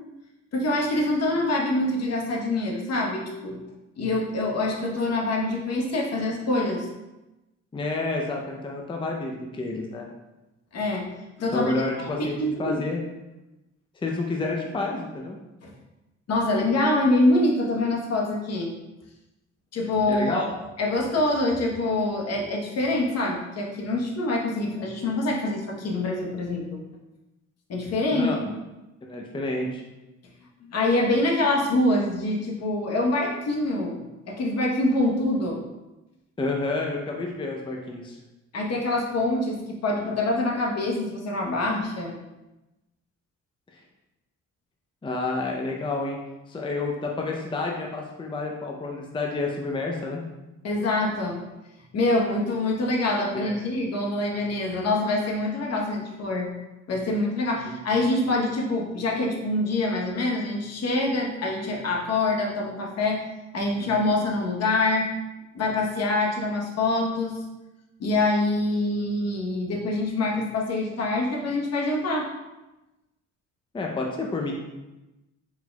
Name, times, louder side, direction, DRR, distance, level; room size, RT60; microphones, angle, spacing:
voice 1, 0.5-3.6 4.0-6.9 10.7-11.1 11.4-11.7 12.0-12.8 15.6-15.7 16.3-18.7 19.7-20.4 20.8-26.8 27.7-28.3 30.7-34.0 34.3-35.6 38.5-42.1 50.6-51.4 51.9-56.5 56.9-63.2 63.5-65.1 65.5-67.4 68.0-72.3, left 2 dB, 55° left, 0 dB, 1.0 m, -25 dB
voice 2, 7.7-10.1 11.5-13.0 14.0-15.4 20.1-20.5 28.1-28.5 29.1-29.8 36.4-38.2 45.0-46.2 46.5-50.2 53.3-53.5 57.6-57.7 73.7-74.6, left 2 dB, 15° left, 0 dB, 0.5 m, -29 dB
4.5 x 3.9 x 2.2 m, 1.0 s
cardioid pair, 90°, 30 cm